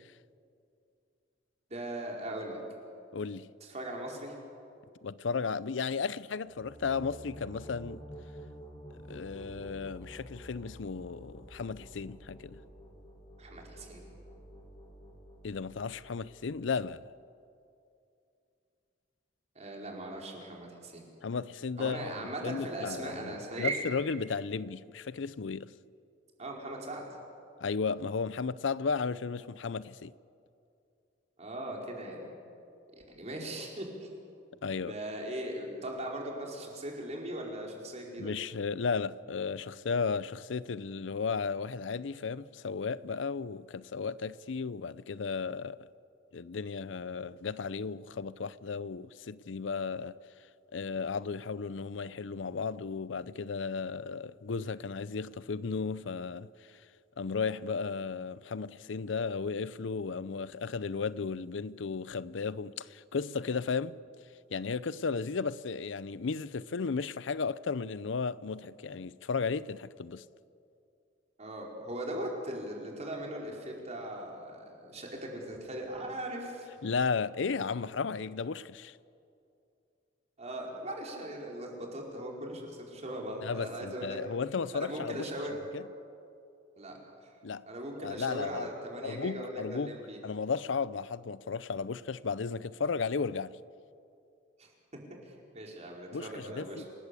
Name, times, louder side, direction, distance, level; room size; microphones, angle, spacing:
voice 1, 1.7-2.6 3.6-4.3 13.4-14.0 19.5-21.0 21.8-23.8 26.4-27.0 31.4-32.3 33.1-34.1 34.9-38.3 71.4-76.7 80.4-84.2 84.7-85.6 86.8-87.3 87.7-90.2 94.6-94.7 95.3-96.9, right 1 dB, 40° right, 4.7 m, -39 dB
voice 2, 3.1-3.5 5.0-8.0 9.1-12.6 15.4-17.0 21.2-22.1 22.4-25.7 27.6-30.1 34.6-35.0 38.2-45.9 46.3-50.2 50.7-56.5 57.2-64.0 64.5-70.2 76.8-79.0 83.4-85.3 85.7-85.8 87.4-87.6 88.0-88.7 89.0-89.9 90.2-93.6 96.1-96.9, left 5 dB, 90° left, 0.6 m, -34 dB
sound 1, 6.4-17.0, equal, 25° left, 6.2 m, -50 dB
27.5 x 19.5 x 8.4 m
head